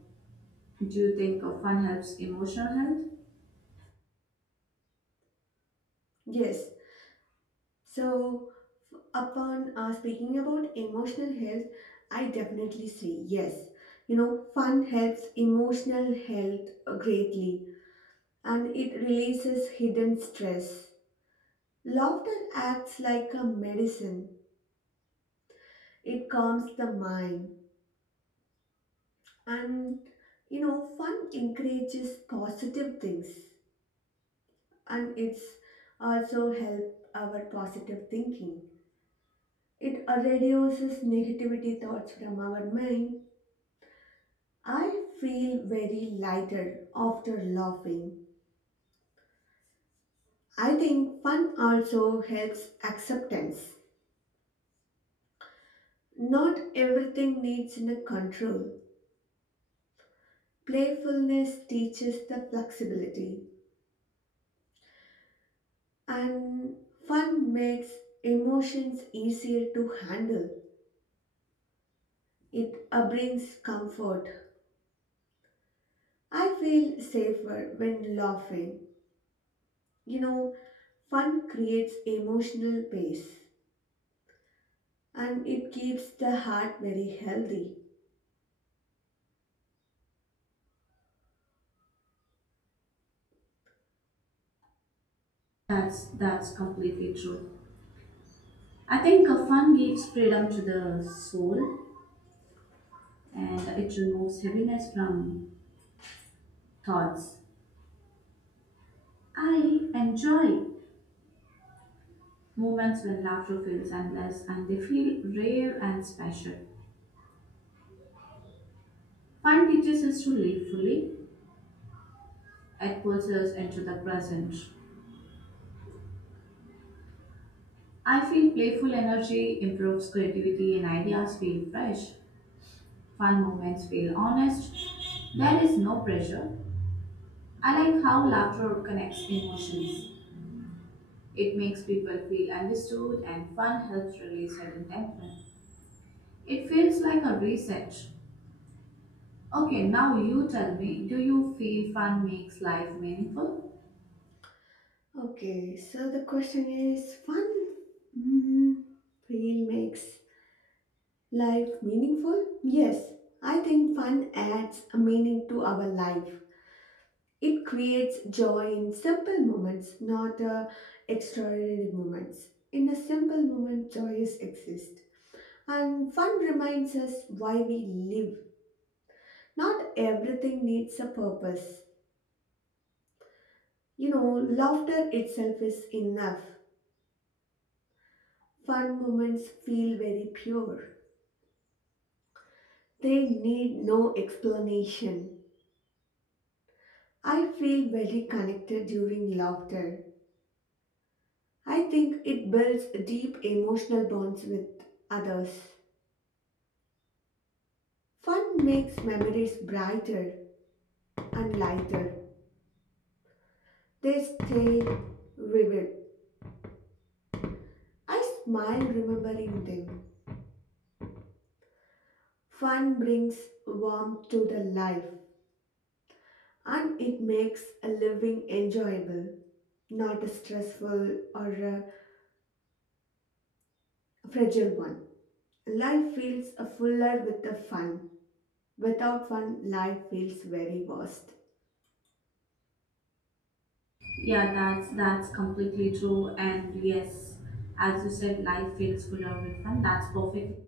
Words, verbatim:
Do you think uh, fun helps emotional health? Yes. So, f- upon uh, speaking about emotional health, I definitely say yes. You know, fun helps emotional health uh, greatly, and it releases hidden stress. Laughter acts like a medicine, it calms the mind, and you know, fun encourages positive things, and it's also help our positive thinking. It uh, reduces negativity thoughts from our mind. I feel very lighter after laughing. I think fun also helps acceptance. Not everything needs in a control. Playfulness teaches the flexibility, and fun makes emotions easier to handle. It uh, brings comfort. I feel safer when laughing. You know, fun creates emotional pace, and it keeps the heart very healthy. That's that's completely true. I think uh, fun gives freedom to the soul, and it removes heaviness from thoughts. I enjoy moments when laughter feels endless and they feel rare and special. Fun teaches us to live fully. It pulls us into the present. I feel playful energy improves creativity and ideas feel fresh. Fun moments feel honest. There is no pressure. I like how laughter connects emotions. It makes people feel understood and fun helps release hidden tension. It feels like a reset. Okay, now you tell me, do you feel fun makes life meaningful? Okay, so the question is fun mm, feel makes life meaningful? Yes, I think fun adds a meaning to our life. It creates joy in simple moments, not uh, extraordinary moments. In a simple moment, joys exist. And fun reminds us why we live. Not everything needs a purpose. You know, laughter itself is enough. Fun moments feel very pure. They need no explanation. I feel very connected during laughter. I think it builds deep emotional bonds with others. Fun makes memories brighter and lighter. They stay vivid. I smile remembering them. Fun brings warmth to the life and it makes a living enjoyable, not a stressful or a fragile one. Life feels a fuller with the fun. Without fun, life feels very vast. Yeah, that's that's completely true. And yes, as you said, life feels fuller with fun. That's perfect.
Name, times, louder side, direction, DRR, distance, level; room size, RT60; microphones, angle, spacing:
voice 1, 0.8-3.0 95.7-97.4 98.9-101.8 103.3-105.4 106.8-107.2 109.3-110.6 111.6-111.7 112.6-116.6 118.1-118.3 119.4-121.1 121.9-125.2 125.8-126.0 126.6-126.7 128.0-132.1 132.6-132.8 133.2-136.8 137.6-140.8 141.3-145.3 146.4-148.3 149.5-153.6 244.0-250.5, right 1 dB, 30° right, -3 dB, 1.1 m, -28 dB
voice 2, 6.3-7.1 7.9-8.4 9.1-17.6 18.4-20.9 21.8-24.3 25.6-27.5 29.5-29.9 30.5-33.3 34.9-36.9 37.1-38.6 39.8-43.2 44.6-48.1 50.5-53.7 55.4-55.5 56.2-58.7 60.7-63.4 66.1-66.8 67.0-67.9 68.2-70.5 72.5-74.4 76.3-78.8 80.1-80.6 81.1-83.3 85.1-87.7 103.6-103.8 106.0-106.2 144.5-144.7 155.1-157.7 158.1-158.8 159.3-160.1 161.3-163.0 163.4-166.4 166.6-166.9 167.4-172.3 172.7-174.8 175.3-178.3 179.2-181.7 184.0-186.5 188.6-190.9 193.0-195.3 197.2-200.0 201.6-204.6 205.1-205.7 208.2-210.3 211.3-212.1 214.0-214.9 215.4-215.9 218.1-219.9 222.5-225.1 226.6-229.3 229.9-232.0 234.2-234.9 235.7-238.0 238.8-241.2, right 1 dB, 30° left, -7 dB, 1.4 m, -30 dB
sound 1, 208.5-209.5 211.2-212.3 214.4-215.4 216.4-216.7 217.3-217.7 218.7-220.0 220.3-220.4 221.0-221.2, left 1 dB, 10° left, 0.5 m, -37 dB
4.3 x 2.6 x 3.1 m, 0.64 s
head